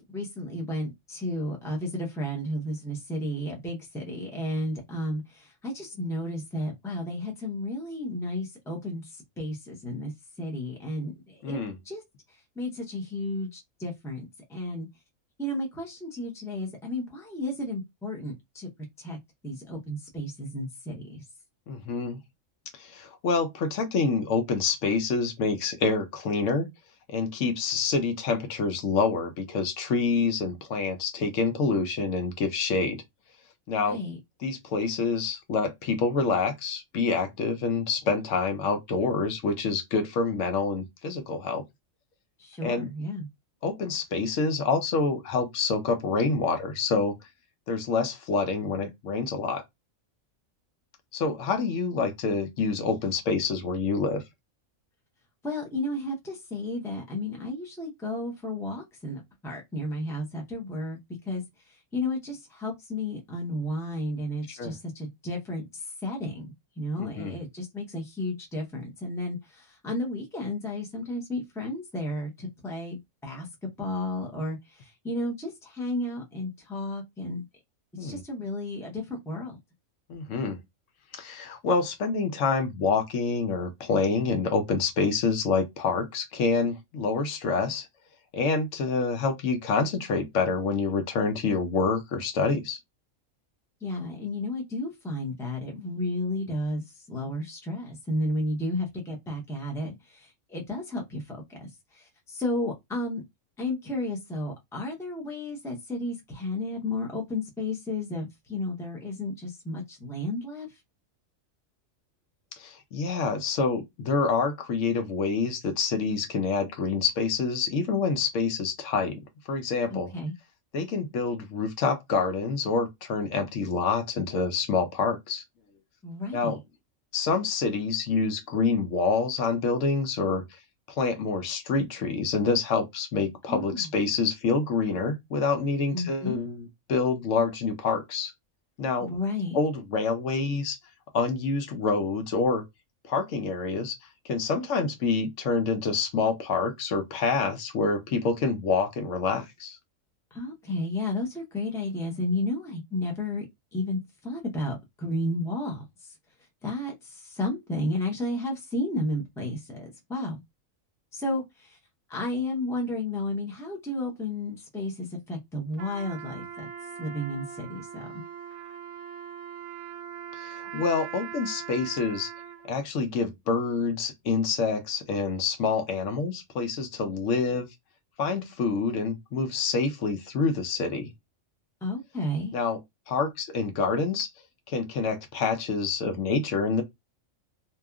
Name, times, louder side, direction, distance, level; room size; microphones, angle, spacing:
voice 1, 0.0-10.1 10.4-11.6 11.8-12.0 12.6-14.9 15.4-18.7 19.0-19.2 19.4-21.2 33.8-34.2 42.4-43.3 55.4-61.0 61.2-61.4 61.9-73.5 73.8-77.5 78.0-79.6 93.8-96.8 97.1-101.7 101.9-103.2 103.6-110.7 119.9-120.3 126.0-126.6 133.5-133.9 135.9-136.4 139.0-139.6 150.3-153.4 153.7-155.8 156.6-160.4 161.1-161.8 162.1-166.7 167.0-168.2 181.8-182.6, left 1 dB, 5° left, 0.4 m, -32 dB
voice 2, 11.4-11.7 21.7-22.2 22.8-26.7 27.1-33.0 33.7-34.0 34.4-41.6 42.6-42.9 43.6-47.2 47.7-49.6 51.1-54.2 64.6-64.7 67.0-67.3 78.0-78.2 80.1-80.6 81.1-87.9 88.3-92.8 112.6-119.2 119.5-120.1 120.7-125.4 126.3-126.6 127.1-130.4 130.9-138.3 138.8-139.1 139.5-140.8 141.1-142.6 143.1-143.9 144.3-149.8 170.4-172.3 172.7-177.7 178.2-181.1 182.5-182.8 183.1-184.3 184.7-186.8, left 4 dB, 75° left, 0.9 m, -27 dB
Trumpet, 165.7-172.8, right 9 dB, 70° right, 0.9 m, -41 dB
2.8 x 2.3 x 2.3 m
omnidirectional pair, 1.4 m